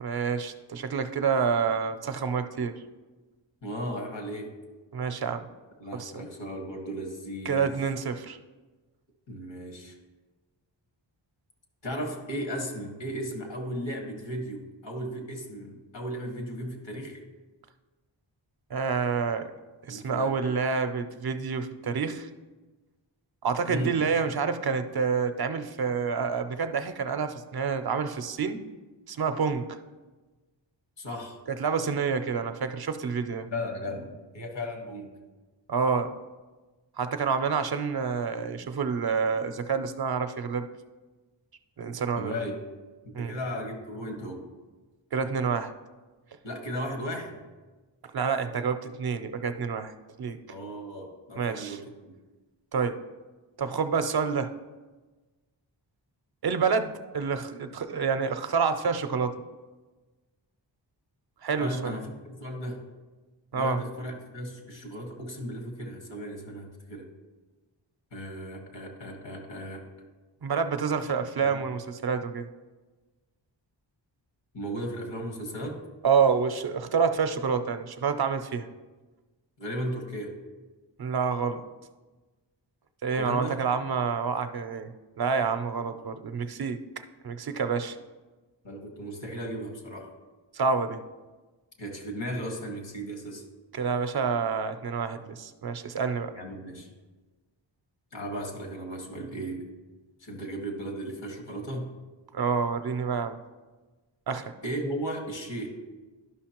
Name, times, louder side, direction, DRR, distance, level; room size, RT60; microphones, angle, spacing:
voice 1, 0.0-2.7 4.9-5.5 5.9-6.2 7.5-8.4 18.7-19.5 19.9-22.3 23.4-28.6 29.1-29.7 31.5-33.5 35.7-36.1 37.0-40.7 41.8-42.3 43.1-43.3 45.1-45.7 48.1-49.9 50.2-50.4 51.4-51.8 52.7-53.0 53.6-54.5 56.4-59.3 61.4-61.9 63.5-63.8 70.4-72.5 76.0-78.7 81.0-81.6 83.0-84.9 85.2-86.8 87.2-88.0 90.5-91.0 93.8-96.3 102.3-103.4 104.3-104.6, right 5 dB, 55° right, 9 dB, 0.5 m, -28 dB
voice 2, 3.6-4.5 5.8-7.8 9.3-10.0 11.8-17.2 19.9-20.6 23.7-24.0 31.0-31.4 33.5-35.1 42.1-42.6 43.0-44.5 46.4-47.4 50.5-52.1 61.6-62.8 63.5-67.1 68.1-69.9 71.4-71.6 74.5-75.8 79.6-80.4 83.2-83.6 88.6-90.1 91.8-93.4 96.3-96.9 98.1-99.6 100.2-101.9 104.6-105.8, equal, 70° left, 3 dB, 1.5 m, -36 dB
11.5 x 5.7 x 2.9 m, 1.2 s
wide cardioid pair, 100°, 45 cm